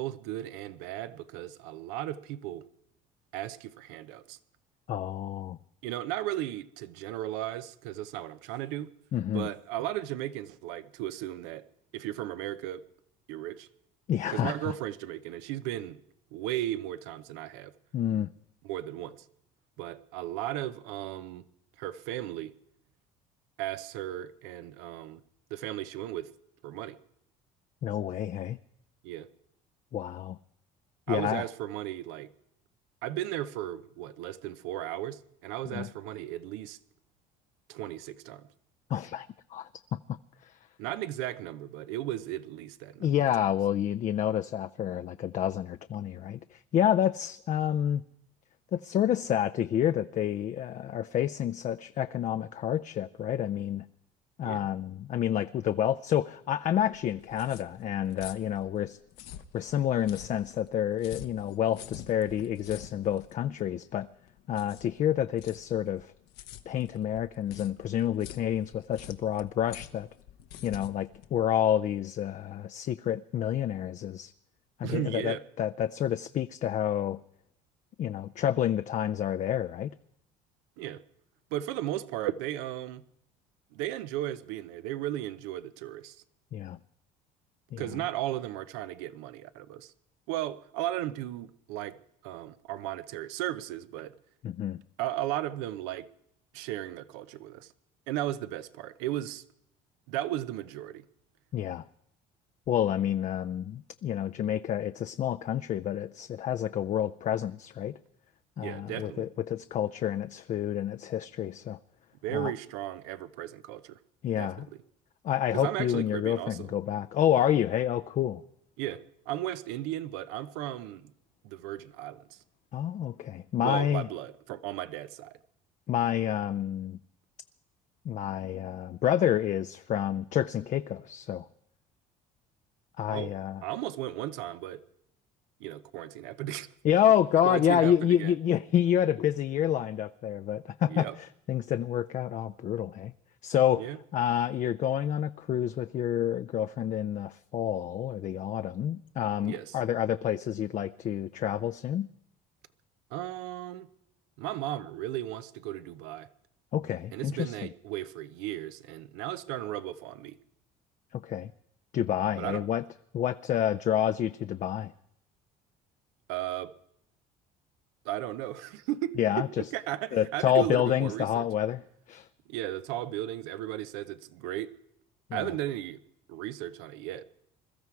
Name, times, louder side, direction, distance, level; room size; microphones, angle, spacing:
voice 1, 0.0-2.7 3.3-4.4 5.8-8.9 9.3-11.6 11.9-12.9 13.3-13.7 14.3-16.0 16.3-17.7 18.6-19.2 19.8-21.4 21.8-22.5 23.6-25.2 25.5-26.3 26.6-27.0 29.0-29.3 31.1-32.3 33.0-36.8 37.7-38.4 40.8-43.1 54.4-54.7 74.8-75.4 80.8-81.0 81.5-83.0 83.7-86.2 87.8-89.9 90.3-92.0 92.2-94.1 95.0-96.1 96.5-97.7 98.1-99.4 100.1-101.0 108.6-109.3 112.2-114.0 114.4-114.5 115.5-116.7 118.8-121.1 121.4-122.4 123.6-125.3 133.1-133.3 133.6-134.8 135.6-136.7 137.4-138.3 140.9-141.2 143.8-144.0 149.4-149.8 153.1-153.9 154.4-156.3 157.1-160.4 162.4-162.6 166.3-166.7 168.0-169.5 169.7-171.4 172.5-174.7 175.3-176.0 176.3-177.2, right 14 dB, 90° right, 0.7 m, -35 dB
voice 2, 4.9-5.6 9.1-9.5 14.1-14.7 17.9-18.3 27.8-28.6 29.9-30.4 31.1-31.5 35.7-35.9 38.9-40.0 40.4-40.5 43.0-48.0 48.7-53.9 54.4-59.0 59.5-64.1 64.5-66.1 66.7-70.1 70.6-74.3 74.8-77.2 78.0-79.9 86.5-86.8 87.7-87.8 94.4-94.8 101.5-101.8 102.7-107.9 108.6-111.8 112.3-112.5 114.2-114.7 115.2-118.4 122.7-124.1 125.9-127.0 128.0-131.5 133.0-133.6 136.8-143.1 143.4-143.8 144.1-152.1 156.7-157.5 161.1-161.5 161.9-162.8 163.1-164.9 169.2-169.7 170.1-171.8 172.1-172.3 175.3-175.5, left 10 dB, 45° left, 0.5 m, -28 dB
sound 1, 56.9-72.1, left 10 dB, 80° left, 1.0 m, -48 dB
21.5 x 13.0 x 4.7 m
supercardioid pair, 90°, 17 cm